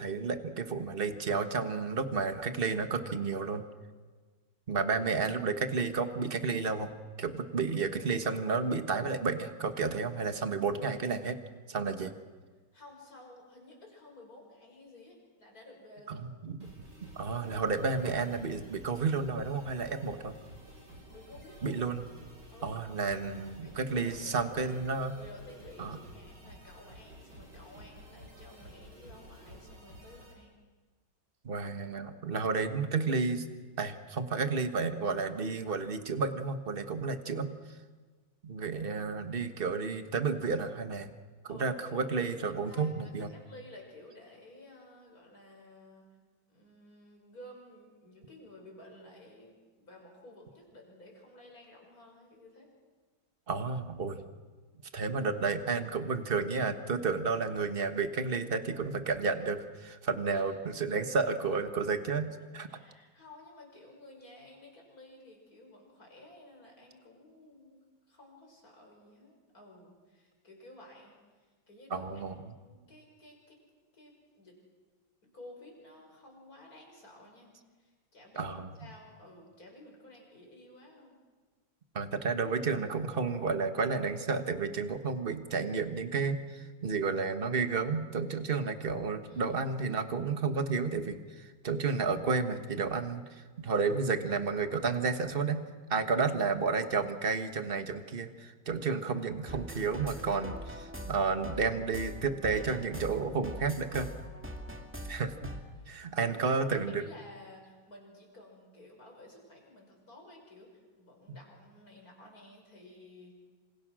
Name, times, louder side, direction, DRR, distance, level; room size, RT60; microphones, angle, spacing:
voice 1, 0.0-3.6 4.7-6.9 7.2-11.4 11.7-12.1 16.1-16.7 17.2-20.3 21.6-22.1 22.6-25.1 25.8-26.0 31.4-33.5 33.8-37.5 38.4-41.1 41.4-43.3 53.5-54.2 54.9-62.3 62.5-62.7 71.9-72.5 78.4-78.7 81.9-95.6 95.9-104.1 105.1-105.5 105.9-107.0, right 4 dB, 30° right, 9 dB, 1.3 m, -31 dB
voice 2, 12.7-16.3 21.1-21.9 22.5-22.7 23.6-24.8 25.2-30.5 41.5-42.1 42.4-46.0 46.5-52.7 60.3-60.4 61.2-61.3 62.4-72.1 72.6-73.6 73.9-74.6 75.2-77.5 77.8-78.4 78.8-81.2 89.2-89.6 105.8-106.5 106.8-113.4, left 1 dB, 45° left, 0 dB, 6.6 m, -53 dB
sound 1, 16.6-30.3, equal, 55° right, 6.4 m, -52 dB
sound 2, 99.5-105.6, equal, 5° right, 1.8 m, -43 dB
27.0 x 27.0 x 6.3 m, 1.4 s
omnidirectional pair, 2.2 m